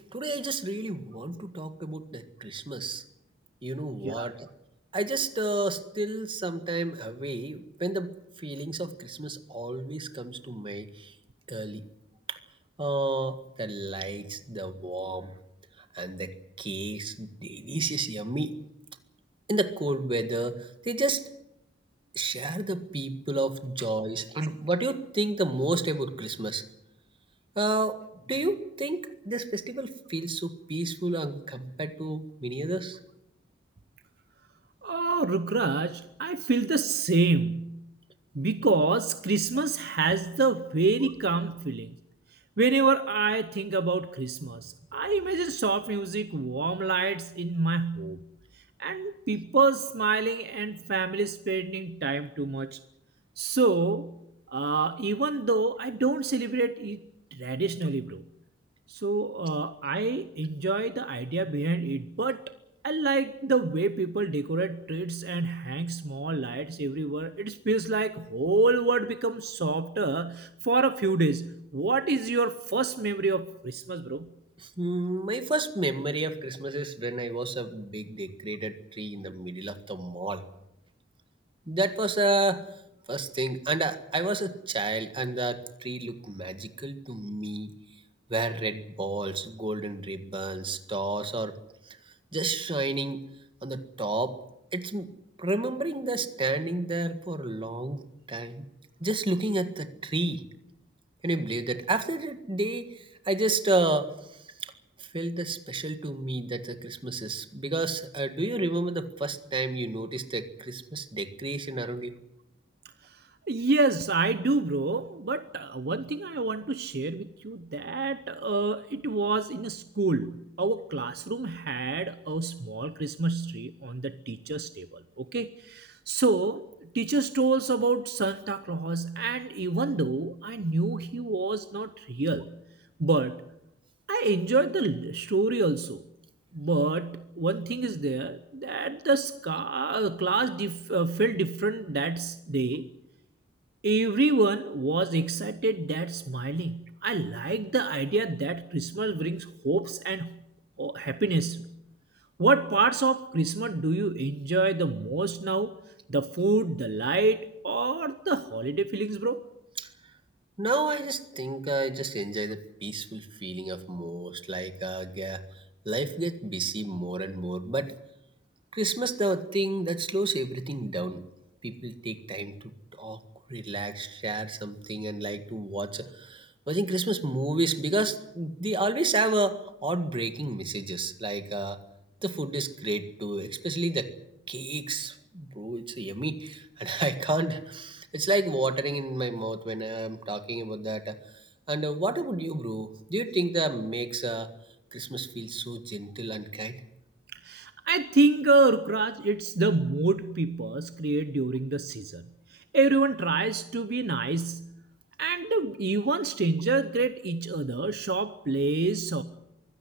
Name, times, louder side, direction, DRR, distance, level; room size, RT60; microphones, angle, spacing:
voice 1, 0.1-3.0 3.6-4.5 4.9-11.1 11.5-11.8 12.3-12.4 12.8-15.3 15.8-18.5 19.5-21.2 22.1-26.6 27.5-33.0 74.6-80.4 81.7-82.6 83.1-87.7 88.3-91.5 91.8-93.2 93.6-94.4 94.7-95.1 95.4-98.7 99.0-100.4 101.2-104.7 105.0-112.1 159.8-159.9 160.6-167.9 168.7-171.2 171.6-172.5 172.9-173.2 173.5-181.8 182.2-184.1 184.5-191.2 191.7-194.5 194.9-196.8, right 2 dB, 30° right, 10 dB, 1.7 m, -31 dB
voice 2, 34.8-37.8 38.3-41.9 42.6-48.2 48.8-52.8 53.4-54.2 54.5-57.0 57.3-58.2 58.9-62.4 62.8-74.3 113.1-113.2 113.5-132.5 133.0-133.4 134.1-136.0 136.5-142.9 143.8-150.4 150.8-151.7 152.4-155.7 156.1-159.4 197.4-204.7 205.2-209.2, right 3 dB, 60° right, 13 dB, 0.8 m, -27 dB
23.5 x 16.5 x 9.7 m, 0.84 s
head